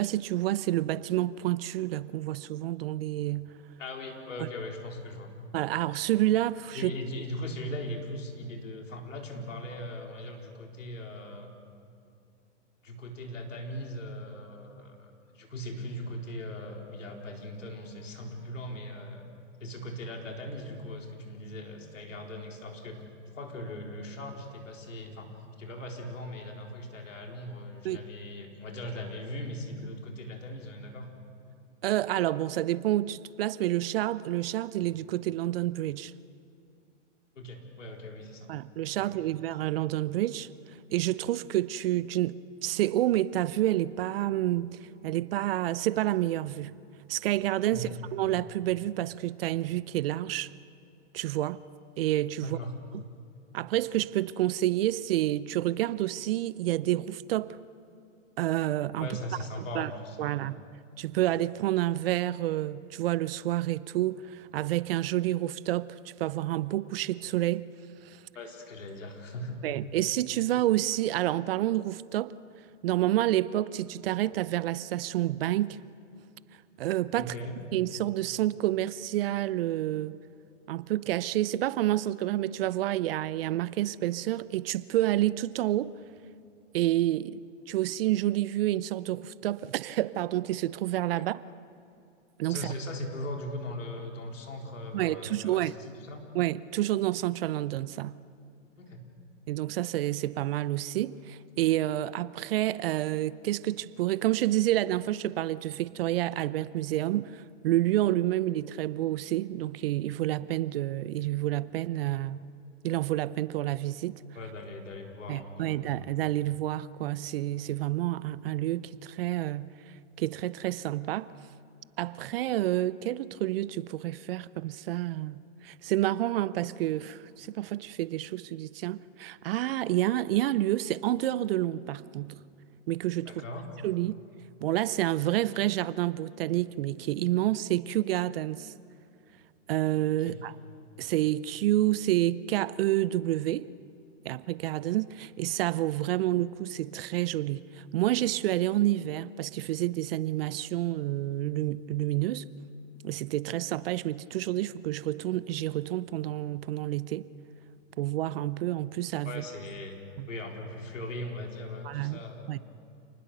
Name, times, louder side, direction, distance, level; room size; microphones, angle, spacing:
voice 1, 0.0-3.5 4.4-4.5 5.5-6.9 27.8-28.0 31.8-36.1 38.5-40.5 40.9-46.8 47.1-50.5 51.1-51.6 52.0-52.6 52.9-53.0 53.5-57.6 58.4-59.1 59.7-59.9 60.2-60.6 61.0-67.7 68.0-68.2 69.6-72.3 72.8-75.8 76.8-77.4 77.7-80.2 80.7-85.9 86.7-87.4 87.7-91.4 92.4-92.7 94.9-95.8 96.3-98.2 99.5-112.4 112.8-114.2 115.3-121.3 122.0-132.4 132.9-133.4 133.8-134.2 134.6-138.7 139.7-140.5 141.0-143.7 144.2-152.4 153.0-157.3 158.0-159.4 160.2-160.3 161.8-162.2 162.5-162.6, right 14 dB, 50° right, 0.7 m, -29 dB
voice 2, 3.8-5.3 6.7-11.5 12.8-15.1 15.3-19.2 19.6-23.0 23.3-31.1 37.4-38.5 39.0-39.3 47.7-48.0 52.4-52.7 59.0-60.4 68.3-69.6 77.2-77.6 91.2-91.3 92.5-96.2 98.8-99.0 114.3-115.9 133.2-133.7 140.2-140.4 159.2-162.5, left 1 dB, 85° left, 4.3 m, -39 dB
28.5 x 19.5 x 6.7 m
hypercardioid pair, 130°, 37 cm